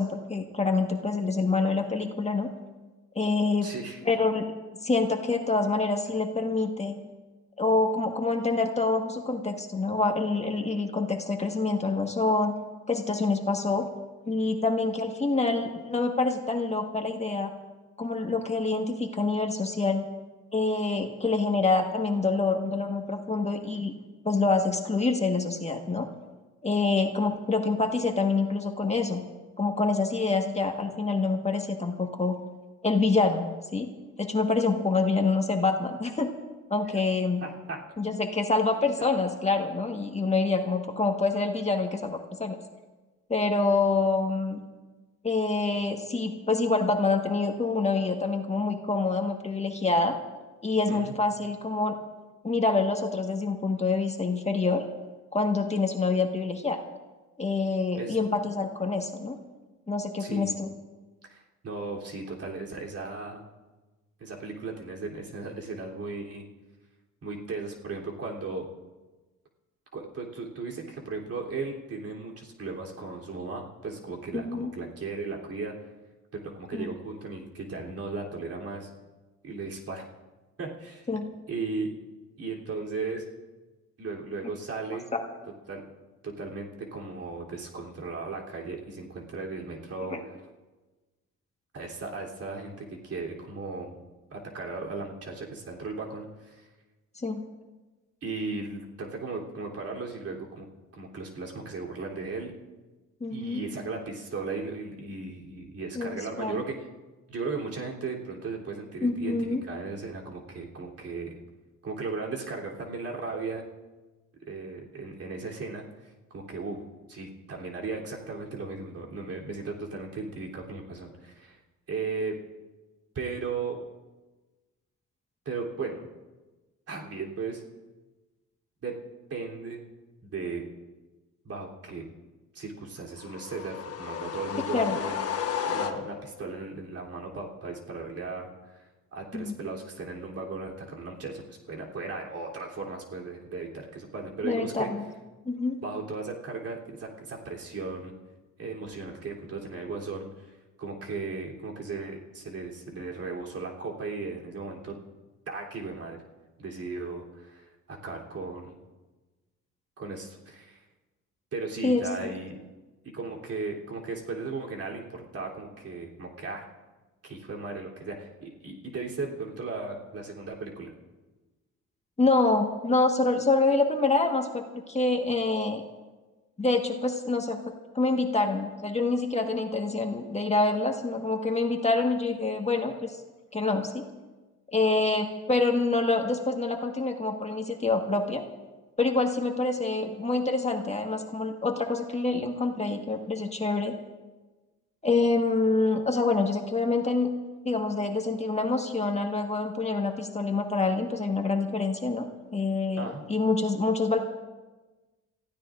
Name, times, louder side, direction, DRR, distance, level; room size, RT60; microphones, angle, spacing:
voice 1, 0.0-2.5 3.1-3.7 4.0-4.5 4.8-7.0 7.6-12.5 12.9-13.9 14.3-17.5 18.0-20.0 20.5-23.9 24.2-26.1 26.6-29.2 29.6-32.3 32.8-33.9 34.2-36.3 36.7-37.4 38.0-42.6 43.3-44.6 45.2-50.1 50.6-52.0 52.4-54.8 55.3-56.8 57.4-59.4 59.9-60.7 74.3-74.7 76.7-76.9 81.1-81.2 85.1-85.2 90.1-90.2 97.2-97.4 103.2-103.6 105.9-106.5 109.0-109.6 134.7-134.9 139.3-139.5 144.4-145.0 145.4-145.8 161.8-162.3 172.2-175.8 176.6-177.6 177.9-183.2 183.5-184.0 184.7-188.4 189.0-193.9 195.0-197.3 197.6-204.2, left 3 dB, 20° left, 3 dB, 1.5 m, -26 dB
voice 2, 3.6-4.0 37.4-37.8 50.9-51.1 57.9-58.2 60.2-60.6 61.2-63.4 64.2-66.4 67.2-68.7 69.9-75.7 76.3-78.9 79.4-80.0 80.6-81.1 81.5-81.9 82.4-83.2 84.0-85.0 85.7-85.8 86.2-90.2 91.7-94.0 94.3-96.7 98.2-100.7 100.9-102.5 103.3-106.9 107.3-111.4 111.8-113.6 114.4-115.8 116.3-116.8 117.1-121.6 121.9-122.4 123.1-123.8 125.4-126.1 126.9-127.6 128.8-128.9 129.3-129.8 130.2-130.6 131.4-132.0 132.5-135.3 135.6-138.8 139.1-144.9 145.8-148.1 148.6-150.5 150.8-154.9 155.5-156.2 156.6-158.8 160.0-160.8 161.5-162.6 163.0-166.6 167.2-170.9 203.0-203.2, right 4 dB, 50° right, -2 dB, 3.3 m, -36 dB
sound 1, 133.2-136.4, left 8 dB, 50° left, 1.2 m, -33 dB
29.0 x 15.5 x 2.6 m, 1.2 s
cardioid pair, 90°, 30 cm